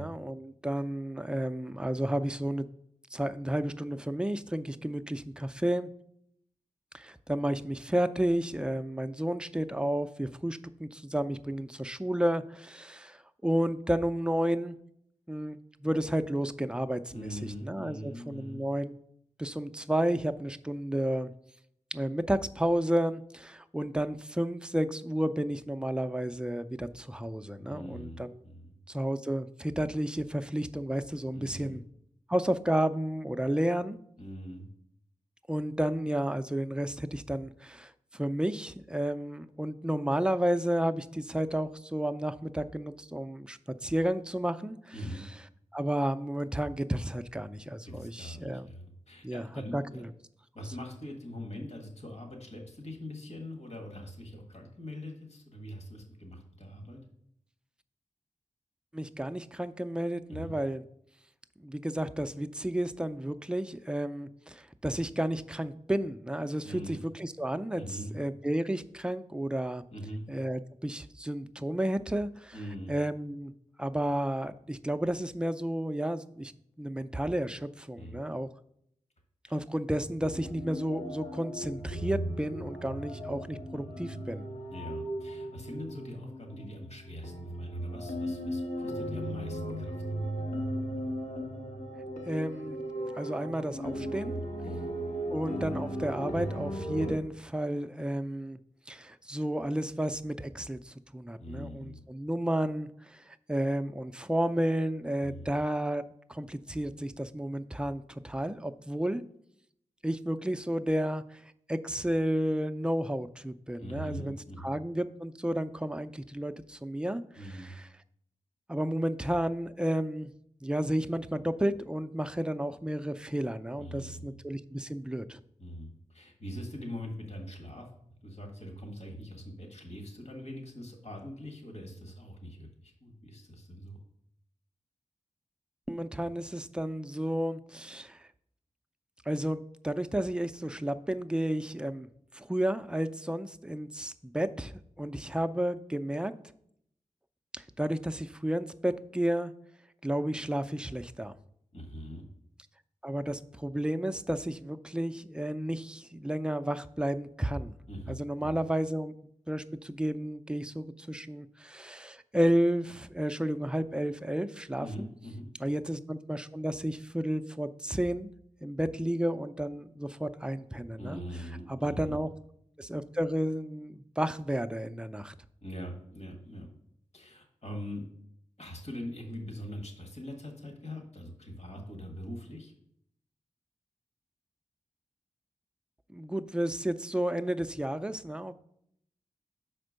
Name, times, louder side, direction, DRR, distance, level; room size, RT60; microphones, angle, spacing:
voice 1, 0.0-2.7 3.1-5.9 6.9-14.8 15.3-19.0 19.4-21.3 21.9-28.3 28.9-31.8 32.3-34.0 35.5-44.9 45.7-48.7 49.2-49.5 49.7-50.1 58.9-60.8 61.6-69.8 70.3-72.6 72.9-73.5 73.8-76.5 76.8-78.5 79.5-84.4 92.3-92.8 93.2-94.4 95.3-98.6 98.9-106.0 106.3-109.2 110.0-111.4 111.7-117.2 117.5-117.7 118.7-120.3 120.6-125.4 135.9-138.2 139.3-142.1 142.3-146.3 147.5-149.5 150.0-151.3 153.0-157.7 158.1-159.1 159.5-165.1 165.6-168.3 168.6-171.2 171.7-172.3 172.8-175.3 186.1-188.5, right 1 dB, 5° right, 9 dB, 0.4 m, -32 dB
voice 2, 17.1-18.7 27.7-28.8 31.3-31.8 34.2-34.7 44.9-45.2 47.9-50.1 50.6-57.0 60.3-60.5 66.6-67.0 67.7-68.2 69.9-70.2 72.5-72.9 78.0-78.2 79.5-79.6 84.7-90.5 94.6-95.0 101.4-102.0 105.2-105.5 113.8-114.7 117.4-117.7 123.8-124.3 125.6-127.9 128.2-134.0 151.7-152.3 157.9-158.6 164.8-165.5 171.0-172.3 175.6-176.7 177.1-178.1 178.6-182.7, equal, 60° left, 2 dB, 1.6 m, -42 dB
sound 1, 80.2-97.1, equal, 80° left, 1.4 m, -37 dB
5.9 x 4.4 x 6.4 m, 0.71 s
wide cardioid pair, 75°, 13 cm